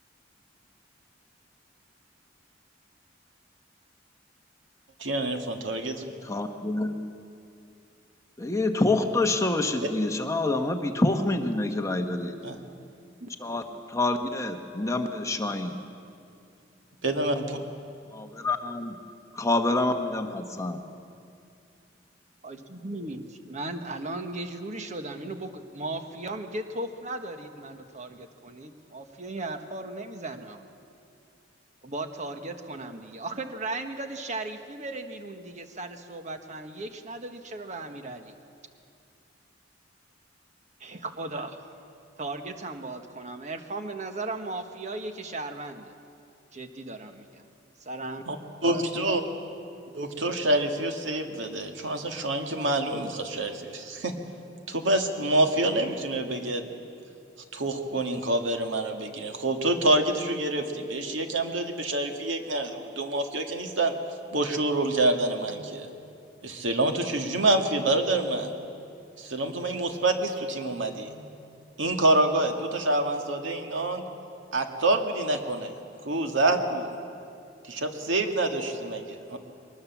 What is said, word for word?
کی نمیتونه تارگت بگه تخم داشته باشید دیگه. چقدر آدم ها بی تخم میدونه که رای دارید. تارگت میدم به شاهین، بده من کابرم کابرم میدم حسن. من الان یه جوری شدم اینو بک... مافیا میگه تخم ندارید منو تارگت کنید، مافیا این حرفا رو نمیزنم با تارگت کنم دیگه. آخه رأی میداده شریفی بره بیرون دیگه سر صحبت فهم یک ندادید چرا به امیرعلی؟ خدا تارگت هم باید کنم. عرفان به نظرم مافیاییه که شهرونده، جدی دارم میگم. سرم دکتر دکتر شریفی رو سیو بده، چون اصلا شاهین که معلوم میخواد شریفی تو بس مافیا نمیتونه بگه تخم کنین کاور منو بگیرین. خب تو تارگتش رو گرفتی، بهش یکم دادی، به شریفی یک ندادی. دو مافیا که نیستن با شورول کردن من که. استعلام تو چجوری منفیه برادر من؟ استعلام تو من این مثبت نیست تو تیم اومدی. این کاراگاه دو تا شهروند ساده اینا عطار بودی نکنه کو زهر بود دیشب سیو نداشتی مگه؟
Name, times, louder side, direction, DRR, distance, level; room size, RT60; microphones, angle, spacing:
voice 1, 5.0-6.0 12.4-12.6 17.0-17.6 48.3-48.4 48.6-49.2 49.9-54.2 54.7-56.7 57.5-63.9 64.3-65.9 66.4-68.5 69.2-71.2 71.8-74.0 74.5-75.7 76.1-76.9 77.6-79.4, right 2 dB, 85° right, 4 dB, 2.0 m, -27 dB
voice 2, 6.2-6.9 8.4-12.3 13.4-15.7 18.1-19.0 19.3-20.8, left 2 dB, 15° left, 5 dB, 1.2 m, -27 dB
voice 3, 13.2-13.7 22.4-30.7 31.8-38.4 40.8-41.6 42.2-45.9 46.5-47.4 47.8-48.4 48.7-49.2, right 2 dB, 40° right, 7 dB, 1.4 m, -37 dB
22.5 x 20.0 x 7.3 m, 2.6 s
head